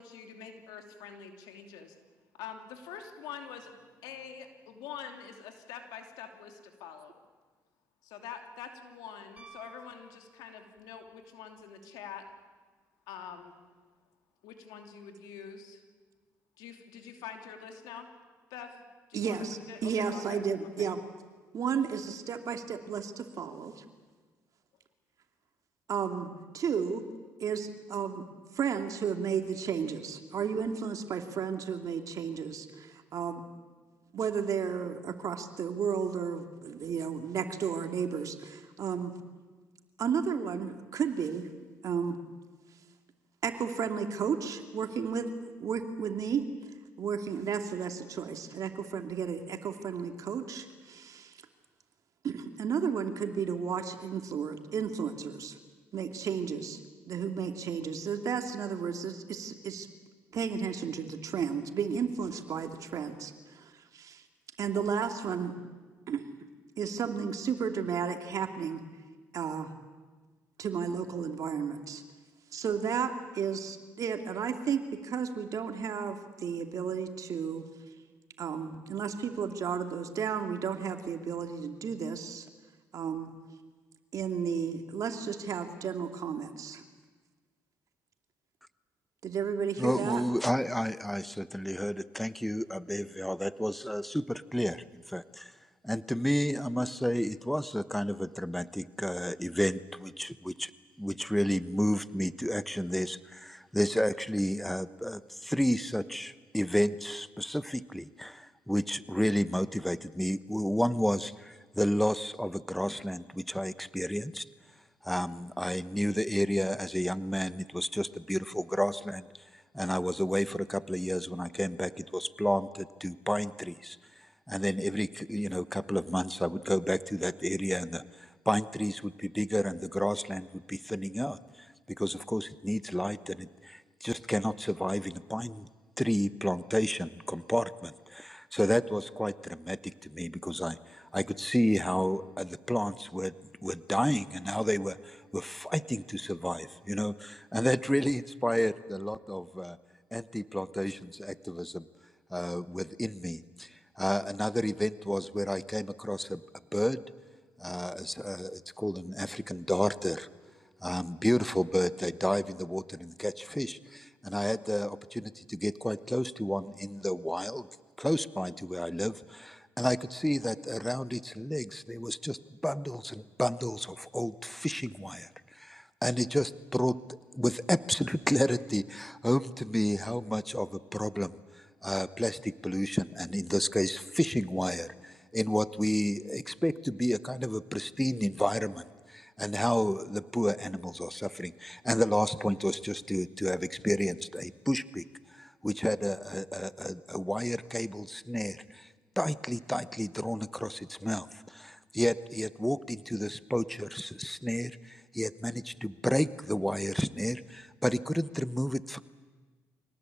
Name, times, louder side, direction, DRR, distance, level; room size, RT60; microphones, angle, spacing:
voice 1, 0.0-1.9 2.4-7.2 8.0-12.2 13.1-13.6 14.4-15.8 16.6-18.1 18.5-18.8 19.1-20.9, left 7 dB, 85° left, 5 dB, 2.9 m, -45 dB
Piano, 9.4-10.9 13.3-13.4, right 4 dB, 20° right, 4.1 m, -54 dB
voice 2, 19.1-21.0 21.5-23.8 25.9-27.0 27.4-28.2 28.5-33.4 34.1-39.1 40.0-41.5 41.8-42.2 43.4-45.3 45.6-46.5 47.0-51.4 52.2-55.6 55.9-56.8 57.1-59.9 60.3-64.2 64.6-65.5 66.1-66.3 66.8-68.8 69.3-69.7 70.6-72.0 72.5-77.7 78.4-82.5 82.9-83.3 84.1-86.8 89.2-90.2, right 6 dB, 60° right, 6 dB, 2.6 m, -33 dB
voice 3, 89.8-95.5 95.8-100.7 101.0-114.4 115.0-119.3 119.5-124.0 124.5-135.7 136.0-143.3 143.6-149.8 150.1-151.9 152.3-153.7 154.0-156.4 156.7-157.0 157.6-160.3 160.8-167.7 168.0-177.0 177.3-181.3 181.8-195.0 195.3-198.9 199.2-209.0, equal, ahead, 15 dB, 1.0 m, -31 dB
26.0 x 18.5 x 8.7 m, 1.4 s
supercardioid pair, 60°, 7 cm